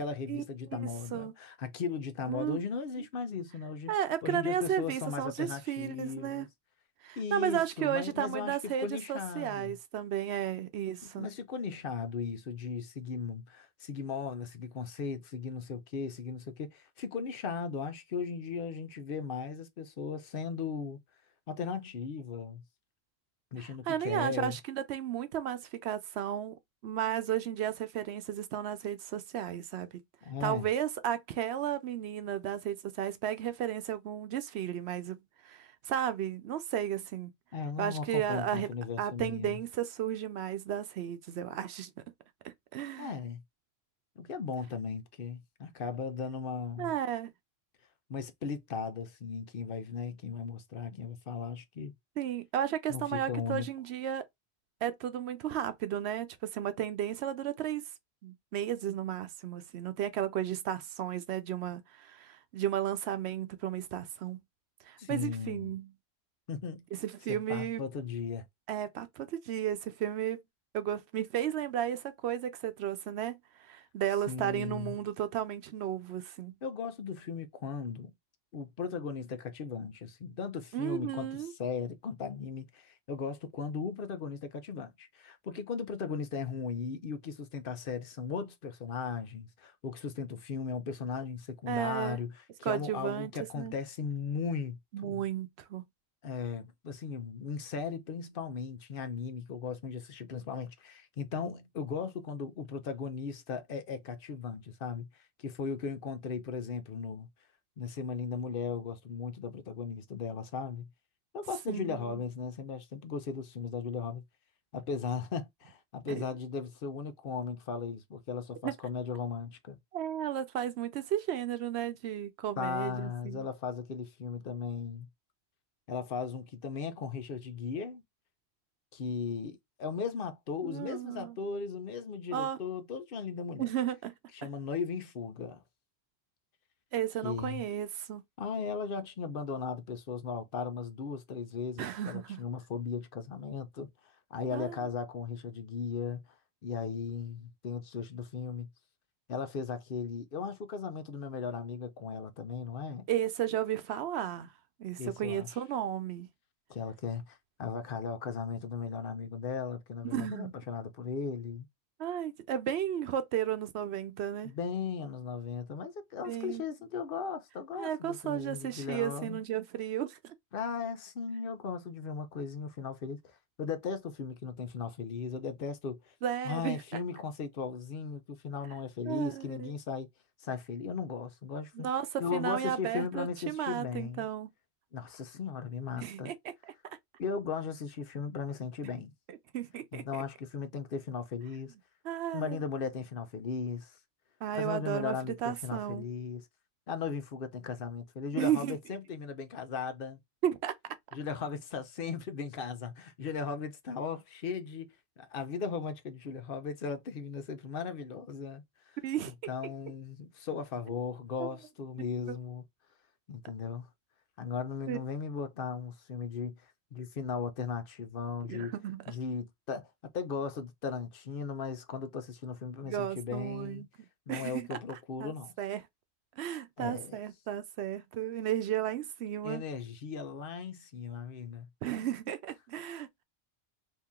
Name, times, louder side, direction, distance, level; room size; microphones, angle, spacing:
voice 1, 0.0-3.9 4.2-6.5 7.2-9.7 11.1-21.0 21.5-22.6 23.5-24.6 30.3-30.7 37.5-39.6 43.0-43.4 44.2-46.9 48.1-51.9 52.9-53.7 65.0-65.7 66.5-66.8 67.3-68.4 74.3-75.0 76.6-78.1 78.5-81.3 81.6-95.2 96.2-105.1 105.4-107.3 107.8-110.9 111.3-114.2 114.7-119.8 122.6-125.1 125.9-128.0 128.9-133.7 134.3-135.6 137.2-137.6 138.4-143.9 144.3-146.2 146.6-148.7 149.3-153.1 155.0-155.5 156.7-161.7 164.4-169.4 170.5-173.2 173.6-176.1 176.4-180.1 180.4-181.9 182.2-184.3 184.9-186.3 187.2-189.1 189.9-191.7 192.3-194.0 194.5-196.4 196.9-200.2 201.1-204.9 205.2-209.0 209.5-212.6 213.3-213.9 214.4-216.5 216.9-218.7 219.1-219.9 220.1-223.8 224.3-225.5 226.8-227.2 229.4-231.7, left 6 dB, 60° left, 0.8 m, -37 dB
voice 2, 0.7-1.3 2.3-2.6 3.0-3.1 3.9-6.5 7.0-11.3 23.6-26.5 26.8-29.9 30.4-35.2 35.4-37.3 37.8-38.7 39.0-41.9 42.4-43.1 46.8-47.3 52.2-54.2 54.8-57.8 58.2-64.4 64.9-65.9 67.0-67.8 68.7-70.4 70.7-73.4 73.7-76.5 80.7-81.5 91.7-92.2 92.6-93.7 94.9-95.8 111.7-112.0 116.1-116.2 118.6-118.7 119.9-123.5 130.6-131.4 132.3-132.6 133.6-134.1 136.9-138.2 141.8-142.4 144.5-144.7 153.1-154.5 154.8-156.3 160.0-160.5 162.0-164.5 166.2-166.6 167.8-170.3 176.2-176.8 179.1-179.7 181.7-184.5 186.0-186.3 189.5-190.2 192.0-192.6 194.4-195.2 195.4-196.0 198.3-198.8 200.4-200.7 209.0-209.3 211.4-211.6 212.3-212.4 214.9-215.0 218.5-219.0 222.8-223.9 224.3-224.8 225.2-225.8 226.4-229.6 231.8-233.2, right 10 dB, 75° right, 0.8 m, -34 dB
2.8 x 2.7 x 3.6 m
omnidirectional pair, 1.1 m